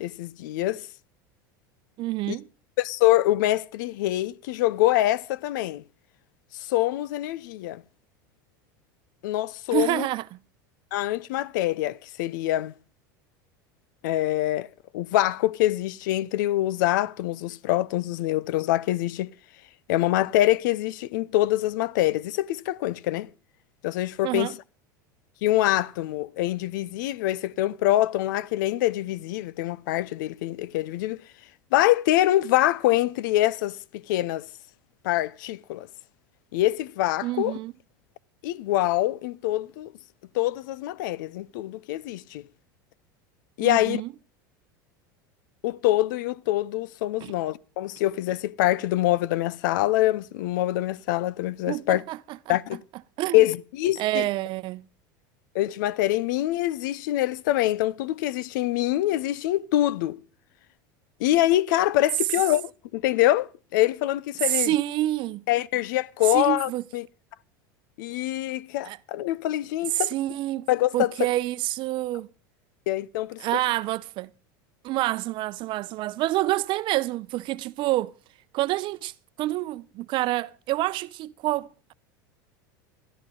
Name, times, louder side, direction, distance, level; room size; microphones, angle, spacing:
voice 1, 0.0-0.9 2.3-2.4 2.8-5.8 6.6-7.8 9.2-10.1 10.9-12.7 14.0-14.7 14.9-19.3 19.9-23.3 23.8-24.5 25.4-31.2 31.7-34.5 35.0-35.9 36.5-37.5 38.4-39.9 40.3-42.4 43.6-44.0 45.6-52.0 52.5-52.8 53.3-54.2 55.5-60.2 61.2-64.7 65.5-67.1 68.0-70.1 70.7-71.1 72.9-73.4, left 15 dB, 75° left, 0.7 m, -25 dB
voice 2, 2.0-2.5 9.7-10.3 24.2-24.5 37.2-37.7 43.6-44.1 47.2-47.3 51.7-52.6 53.2-53.4 54.0-54.8 64.4-65.4 66.3-66.8 68.8-69.0 69.9-70.7 70.9-72.3 73.4-74.3 74.8-78.1 78.5-81.7, right 16 dB, 50° right, 0.7 m, -27 dB
20.5 x 13.5 x 3.9 m
hypercardioid pair, 105°, 11 cm